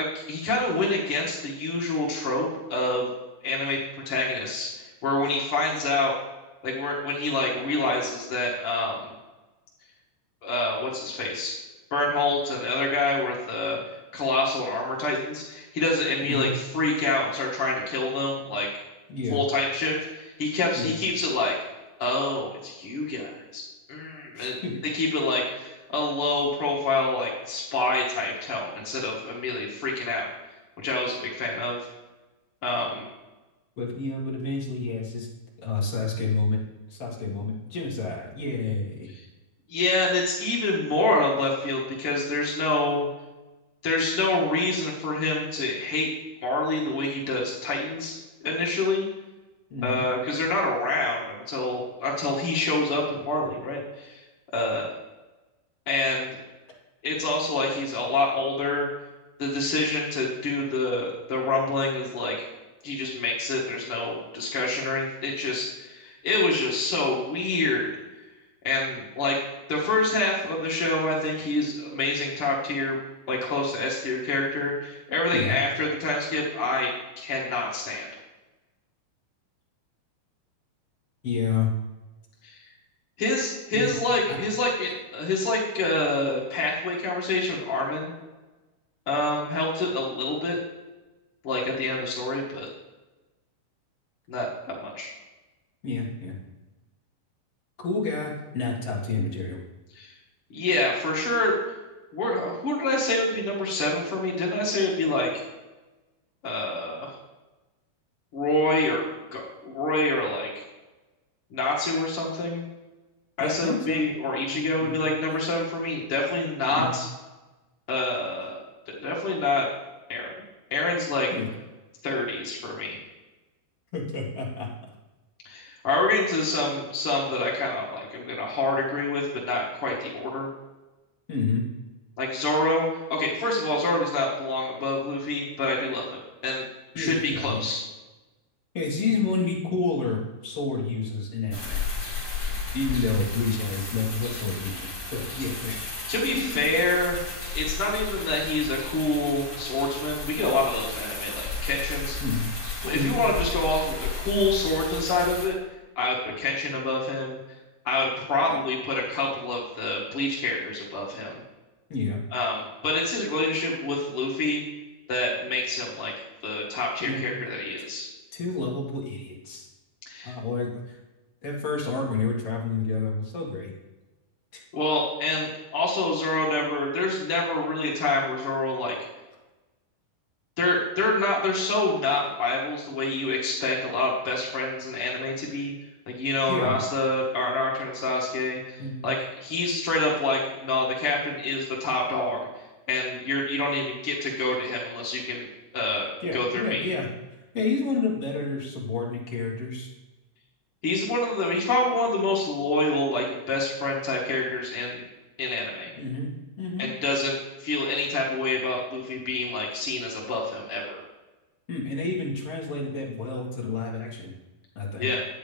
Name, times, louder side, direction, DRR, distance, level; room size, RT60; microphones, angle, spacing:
voice 1, 0.0-3.1 3.4-3.8 4.0-6.1 6.6-9.0 10.4-11.5 11.9-18.7 19.3-21.6 22.0-23.6 23.9-24.6 24.9-30.3 30.8-31.8 32.6-33.1 39.7-43.1 43.8-46.1 46.4-49.0 49.8-54.2 54.5-54.9 55.9-56.4 57.0-58.9 59.4-62.4 62.8-67.9 68.6-69.4 69.7-73.0 73.3-78.1 82.4-82.6 83.2-88.1 89.1-90.6 91.4-92.7 94.3-95.1 99.9-100.1 100.5-101.5 102.1-105.4 106.4-107.1 108.3-110.6 111.5-112.6 113.4-117.1 117.9-118.6 118.9-119.7 120.1-120.3 120.7-121.3 122.0-123.0 125.4-130.5 132.2-136.0 136.4-136.7 136.9-137.8 146.1-147.2 147.5-152.2 152.8-155.6 155.9-157.4 157.8-161.4 162.3-164.6 165.1-166.1 166.4-168.1 170.0-170.3 174.7-178.9 180.6-185.7 186.1-192.6 192.9-196.8 200.8-205.0 205.4-205.9 206.8-211.0 215.0-215.2, left 2 dB, 80° left, -3 dB, 1.2 m, -27 dB
voice 2, 16.2-16.5 19.1-19.4 20.8-20.9 24.3-24.7 33.8-35.3 35.6-36.6 36.9-39.1 49.7-50.0 75.3-75.6 81.2-81.7 83.7-83.9 84.3-84.4 95.8-96.3 97.8-99.6 113.4-114.1 114.5-115.0 116.7-117.0 121.3-121.5 123.9-124.7 131.3-131.6 136.9-137.6 138.7-141.8 142.7-145.9 146.4-146.5 152.2-152.5 152.8-153.2 158.5-158.6 161.9-162.2 167.0-167.2 168.3-169.7 170.2-171.0 171.4-173.7 174.5-174.6 186.5-186.7 188.8-188.9 196.2-197.1 197.5-199.9 206.0-206.3 206.6-206.9 211.7-214.3 214.8-215.1, left 4 dB, 50° left, -4 dB, 2.0 m, -29 dB
sound 1, 141.5-155.5, left 4 dB, 20° left, 1.5 m, -33 dB
10.0 x 9.4 x 3.4 m, 1.1 s
omnidirectional pair, 5.7 m